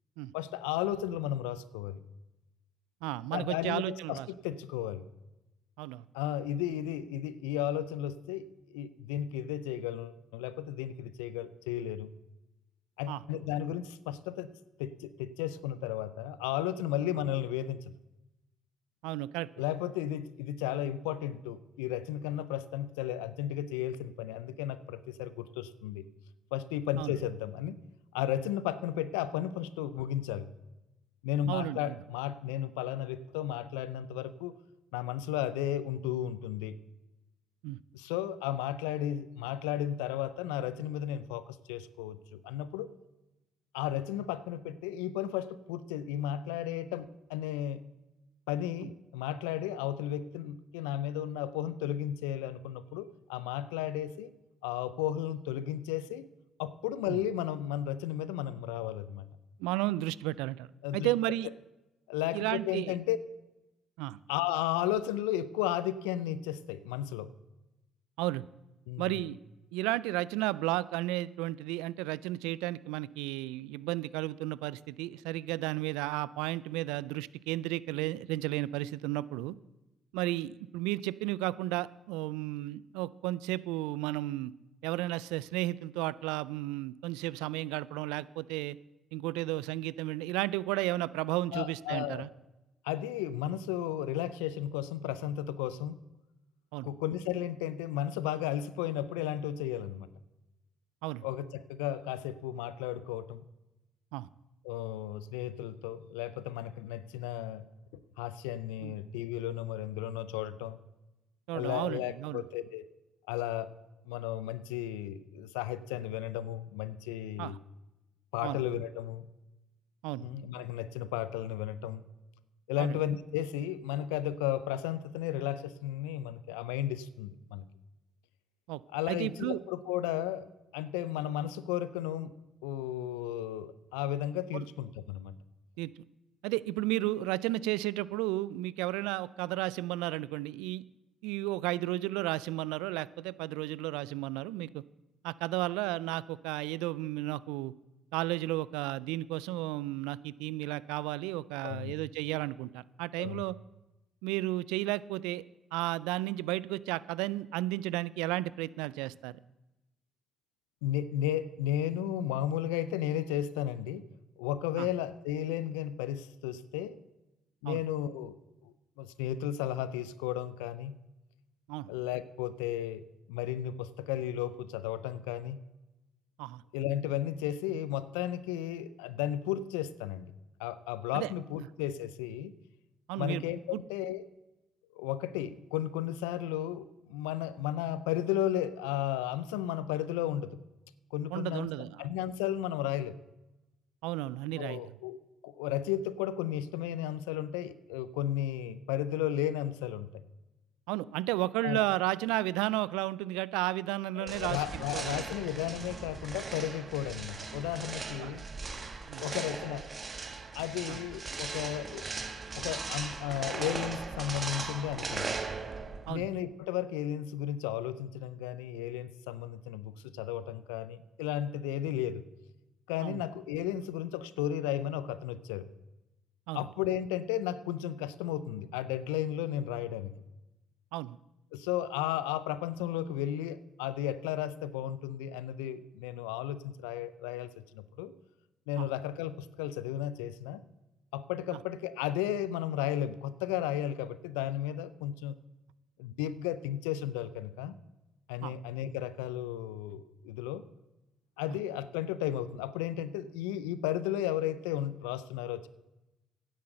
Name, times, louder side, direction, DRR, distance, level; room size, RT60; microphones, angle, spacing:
voice 1, 0.3-2.0 3.3-4.2 4.4-5.0 6.1-8.4 8.7-12.1 13.0-14.5 14.8-17.9 19.6-26.1 26.5-27.8 28.1-30.5 31.2-34.5 34.9-36.8 37.9-42.9 43.7-47.9 48.5-54.3 54.6-56.3 56.6-59.3 60.8-61.1 62.1-63.2 64.3-67.3 68.9-69.1 91.5-92.3 92.8-95.9 96.8-100.1 101.2-103.4 104.6-107.6 108.2-110.8 111.5-112.8 113.3-113.7 114.1-117.6 118.3-119.3 120.2-122.0 122.7-127.6 128.9-130.4 130.7-132.3 132.6-135.3 151.6-151.9 153.2-153.4 160.8-164.0 164.4-167.0 167.6-168.4 169.0-171.0 171.9-173.0 173.3-175.6 176.7-180.3 180.6-182.5 183.2-184.2 185.0-190.6 191.1-191.7 192.0-193.2 194.6-195.2 195.4-200.2 201.6-201.9 204.2-208.4 209.2-209.9 210.5-212.1 212.6-215.4 216.1-222.2 222.9-225.7 226.5-230.1 231.5-237.5 237.7-238.1 238.7-240.6 241.1-245.3 246.0-247.7 248.3-250.6 251.4-255.7, left 12 dB, 90° left, 16 dB, 0.5 m, -34 dB
voice 2, 3.0-4.3 5.8-6.0 13.1-13.2 19.0-19.5 27.0-27.1 31.5-32.0 37.6-37.8 57.1-57.2 59.6-60.7 60.9-61.5 62.3-62.9 64.0-64.2 68.2-68.4 69.0-69.4 69.7-79.6 80.1-84.5 84.8-88.8 89.1-92.3 96.7-96.9 101.0-101.2 104.1-104.3 108.8-109.0 111.5-112.4 117.4-117.6 118.4-118.6 120.0-120.3 122.8-122.9 128.7-128.8 129.1-129.6 134.5-134.7 135.8-136.0 136.4-140.8 141.2-144.8 145.2-147.7 148.1-153.6 154.2-155.4 155.7-159.3 164.8-164.9 167.6-167.8 171.7-171.9 176.4-176.6 181.1-181.3 183.1-183.4 183.7-183.8 191.3-192.1 194.0-194.8 200.9-205.2 208.2-208.4 209.1-209.2 210.9-211.0 216.1-216.3 223.0-223.2 226.5-226.6 230.9-231.2 238.8-238.9 241.5-241.6 248.4-248.6 251.5-251.6, right 17 dB, 85° right, 20 dB, 0.3 m, -33 dB
sound 1, 204.3-216.2, right 4 dB, 40° right, 1.7 m, -39 dB
10.5 x 7.6 x 7.7 m, 0.96 s
hypercardioid pair, 50°, 0 cm